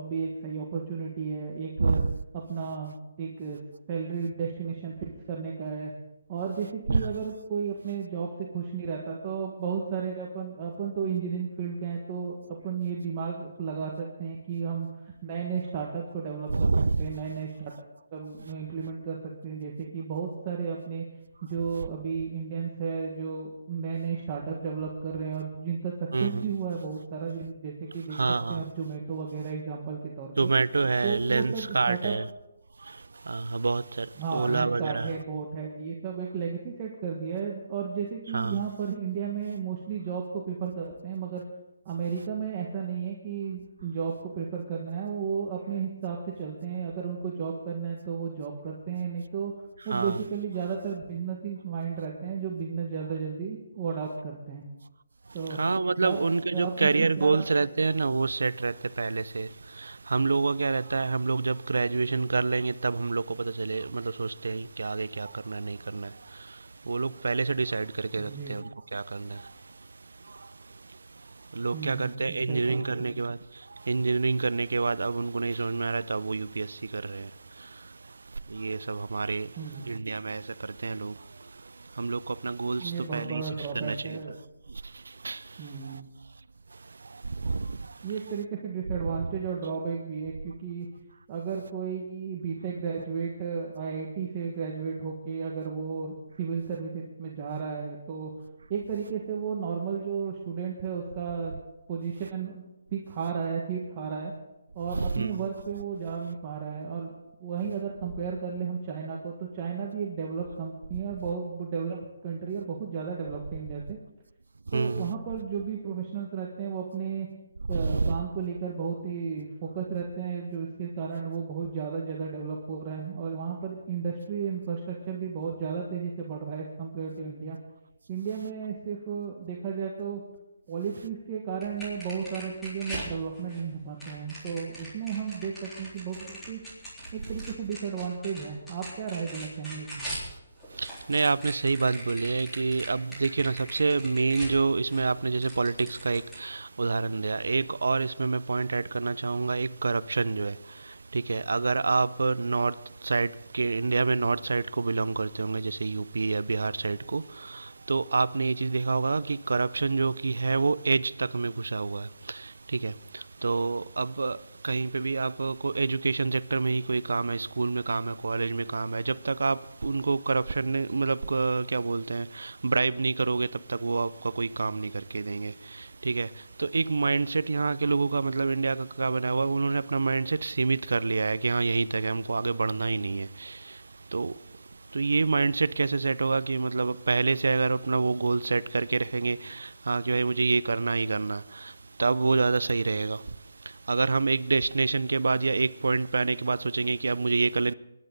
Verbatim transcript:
भी एक सही अपॉर्चुनिटी है, एक अपना एक सैलरी डेस्टिनेशन फिक्स करने का है। और जैसे कि अगर कोई अपने जॉब से खुश नहीं रहता तो बहुत सारे अपन अपन तो इंजीनियरिंग फील्ड के हैं, तो अपन ये दिमाग लगा सकते हैं कि हम नए नए स्टार्टअप को डेवलप कर सकते हैं, नए नए स्टार्टअप हम इम्प्लीमेंट कर सकते हैं। जैसे कि बहुत सारे अपने जो अभी इंडियंस है जो नए नए स्टार्टअप डेवलप कर रहे हैं और जिनका हुँ, सक्सेस भी हुँ। हुआ है बहुत सारा, जिन- जैसे कि देख हाँ, सकते हैं हाँ। आप जोमेटो वगैरह एग्जांपल के तौर पे। ज़ोमैटो है, तो वो सब लेंसकार्ट है। स्टार्टअप, हाँ, बहुत सारे हाँ, ओला लेंसकार्ट वगैरह। है, बोट है, ये सब एक लेगेसी सेट कर दिया है। और जैसे कि हाँ, यहाँ पर इंडिया में मोस्टली जॉब को प्रेफर करते हैं, मगर अमेरिका में ऐसा नहीं है कि जॉब को प्रेफर करना है, वो अपने हिसाब से चलते हैं। अगर उनको जॉब करना है तो वो जॉब करते हैं, नहीं तो वो हाँ। बेसिकली ज़्यादातर बिजनेस ही माइंड रहते हैं, जो बिजनेस ज़्यादा जल्दी वो अडॉप्ट करते हैं। तो हाँ, मतलब उनके क्या जो आप इसमें करियर क्या। गोल्स रहते हैं ना वो सेट रहते हैं पहले से। हम लोगों का क्या रहता है, हम लोग जब ग्रेजुएशन कर लेंगे तब हम लोग को पता चले, मतलब सोचते हैं कि आगे क्या करना है नहीं करना है। वो लोग पहले से डिसाइड करके जी। रखते हैं उनको क्या करना है। लोग क्या करते हैं, हम्म, सही इंजीनियरिंग बात है। करने के बाद इंजीनियरिंग करने के बाद अब उनको नहीं समझ में आ रहा है तब वो यूपीएससी कर रहे हैं। ये सब हमारे हम्म, इंडिया में ऐसे करते हैं लोग। हम लोग को अपना गोल्स ये तो बहुत पहले ही बड़ा सेट करना ड्रॉबैक है। चाहिए। हम्म, ये एक तरीके से डिसएडवांटेज और ड्रॉबैक भी है, क्योंकि अगर कोई बीटेक ग्रेजुएट आईआईटी से ग्रेजुएट होके अगर वो सिविल सर्विसेज में जा रहा है, तो एक तरीके से वो नॉर्मल जो स्टूडेंट है उसका पोजीशन भी खा रहा है, सीट खा रहा है, और अपने हम्म। वर्क पे वो जा नहीं पा रहा है। और वहीं अगर कंपेयर कर ले हम चाइना को, तो चाइना भी एक डेवलप्ड कंपनी है, बहुत डेवलप्ड कंट्री है और बहुत ज़्यादा डेवलप्ड है इंडिया से। तो हम्म। वहाँ पर जो भी प्रोफेशनल्स रहते हैं वो अपने अ, काम को लेकर बहुत ही फोकस रहते हैं, जो इसके कारण वो बहुत ज़्यादा ज़्यादा डेवलप हो रहे हैं। और वहाँ पर इंडस्ट्री इंफ्रास्ट्रक्चर भी बहुत ज़्यादा तेज़ी से बढ़ रहा है कंपेयर टू इंडिया। इंडिया में सिर्फ देखा जाए तो पॉलिटिक्स के कारण बहुत सारी चीज़ों में डेवलपमेंट नहीं हो पाते हैं, तो इसमें हम देख सकते हैं कि बहुत एक एक तरीके से डिसएडवांटेज है। आप क्या राय देना चाहेंगे इसमें। नहीं, आपने सही बात बोली है कि अब देखिए ना, सबसे मेन जो इसमें आपने जैसे पॉलिटिक्स का एक उदाहरण दिया, एक और इसमें मैं पॉइंट ऐड करना चाहूँगा, एक करप्शन जो है। ठीक है, अगर आप नॉर्थ साइड के, इंडिया में नॉर्थ साइड को बिलोंग करते होंगे जैसे यूपी या बिहार साइड को, तो आपने ये चीज़ देखा होगा कि करप्शन जो कि है वो एज तक में घुसा हुआ है। ठीक है, तो अब कहीं पे भी आपको एजुकेशन सेक्टर में ही कोई काम है, स्कूल में काम है, कॉलेज में काम है, जब तक आप उनको करप्शन ने मतलब क- क्या बोलते हैं, ब्राइब नहीं करोगे तब तक वो आपका कोई काम नहीं करके देंगे। ठीक है, तो एक माइंडसेट यहाँ के लोगों का, मतलब इंडिया का क्या बना हुआ है, उन्होंने अपना माइंडसेट सीमित कर लिया है कि हाँ यहीं तक है, हमको आगे बढ़ना ही नहीं है। तो तो ये माइंडसेट कैसे सेट होगा कि मतलब पहले से अगर अपना वो गोल सेट करके रखेंगे, हाँ कि भाई मुझे ये करना ही करना है, तब वो ज़्यादा सही रहेगा। अगर हम एक डेस्टिनेशन के बाद या एक पॉइंट पे आने के बाद सोचेंगे कि अब मुझे ये कर ले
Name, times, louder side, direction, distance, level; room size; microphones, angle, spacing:
voice 1, 0.0-2.0 2.3-3.6 3.9-5.9 6.3-14.9 15.2-16.7 17.0-17.7 18.1-21.0 21.4-25.9 26.2-28.2 28.5-30.5 31.0-32.2 34.2-41.4 41.8-49.5 49.8-54.6 55.3-55.6 56.0-56.3 56.5-57.5 68.1-68.6 71.7-73.2 79.6-79.9 82.8-84.4 85.6-86.1 88.0-90.9 91.3-98.3 98.7-101.6 101.9-102.6 102.9-104.3 104.7-107.1 107.4-114.0 114.7-117.3 117.7-127.6 128.1-130.2 130.7-136.6 137.1-140.1, right 6 dB, 25° right, 1.5 m, -33 dB
voice 2, 1.8-2.2 6.9-7.1 16.5-17.1 26.1-26.5 28.1-28.6 30.4-32.3 32.8-35.1 38.3-38.6 49.9-50.2 55.3-84.2 84.7-86.0 86.7-88.1 104.9-105.4 114.7-115.1 117.7-118.2 140.7-197.7, right 4 dB, 80° right, 0.5 m, -28 dB
sound 1, 131.6-133.6 134.0-140.3 140.6-145.1 145.4-146.4, right 1 dB, 5° left, 4.1 m, -41 dB
23.5 x 10.5 x 4.0 m
hypercardioid pair, 165°, 0 cm